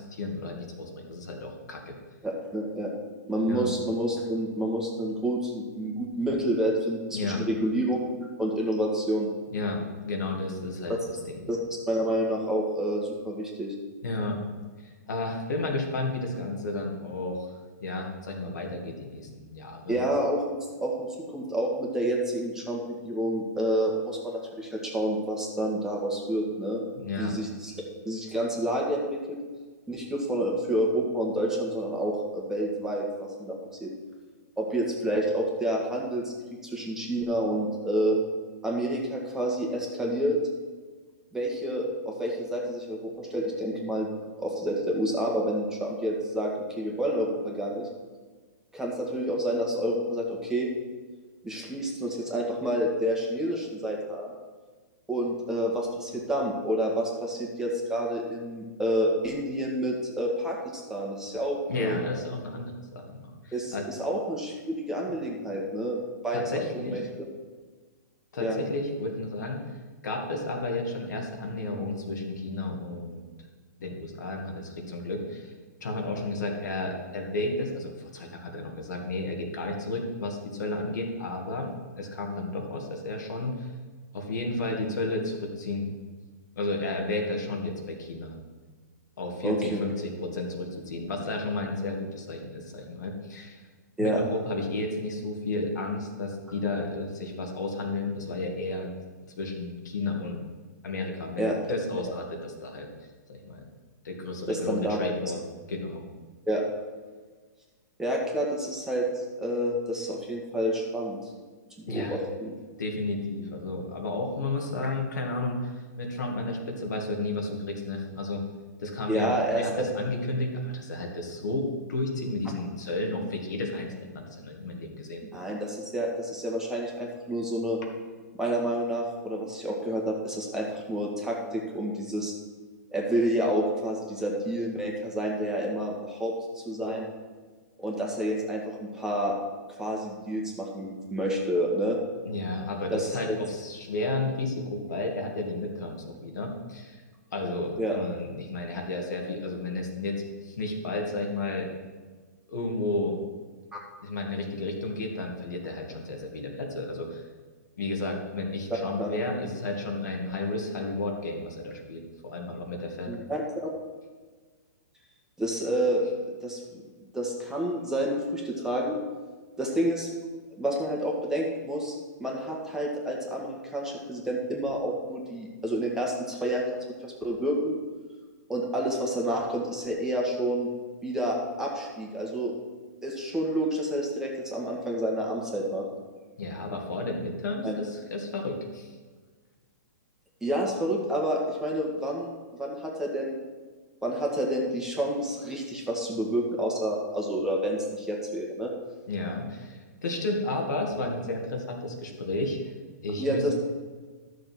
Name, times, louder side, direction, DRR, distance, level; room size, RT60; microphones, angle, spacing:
voice 1, 0.0-2.0 3.5-3.7 7.1-7.4 9.5-11.5 14.0-14.4 15.1-20.0 27.0-27.4 61.7-63.9 66.3-67.1 68.3-69.7 70.0-73.3 73.8-75.5 75.8-83.7 84.1-85.9 86.6-88.4 89.2-93.6 94.0-98.9 99.2-100.4 100.8-102.9 103.3-103.6 104.0-105.4 105.7-106.0 111.9-112.2 112.8-118.4 118.8-125.2 142.3-147.0 147.3-151.7 152.5-153.2 154.0-157.2 157.8-163.1 186.4-188.9 199.1-202.7 203.0-203.5, left 2 dB, 75° left, 1 dB, 2.2 m, -32 dB
voice 2, 2.2-2.9 3.3-9.3 11.5-11.6 11.9-13.7 19.9-26.8 27.2-27.7 28.1-29.2 29.9-33.9 34.6-36.3 36.6-38.2 38.6-40.4 41.3-44.1 44.4-46.5 46.8-47.9 48.7-50.7 51.4-54.3 55.1-62.0 63.5-67.0 68.4-68.6 89.4-89.8 94.0-94.2 101.4-101.6 104.5-105.0 106.5-106.6 108.0-111.2 111.8-112.6 119.1-119.8 125.3-127.8 128.4-132.3 132.9-137.1 137.8-139.3 139.8-142.0 142.9-143.1 147.8-148.0 153.7-153.8 159.0-159.1 163.1-163.7 165.4-166.1 166.4-166.8 167.1-169.0 169.6-170.1 170.6-171.9 172.2-177.8 178.5-180.7 181.0-182.5 183.0-185.8 187.6-187.8 190.4-193.4 194.0-198.7 203.2-203.5, right 1 dB, 5° right, -2 dB, 1.8 m, -29 dB
12.5 x 6.6 x 4.7 m, 1.4 s
hypercardioid pair, 125°, 10 cm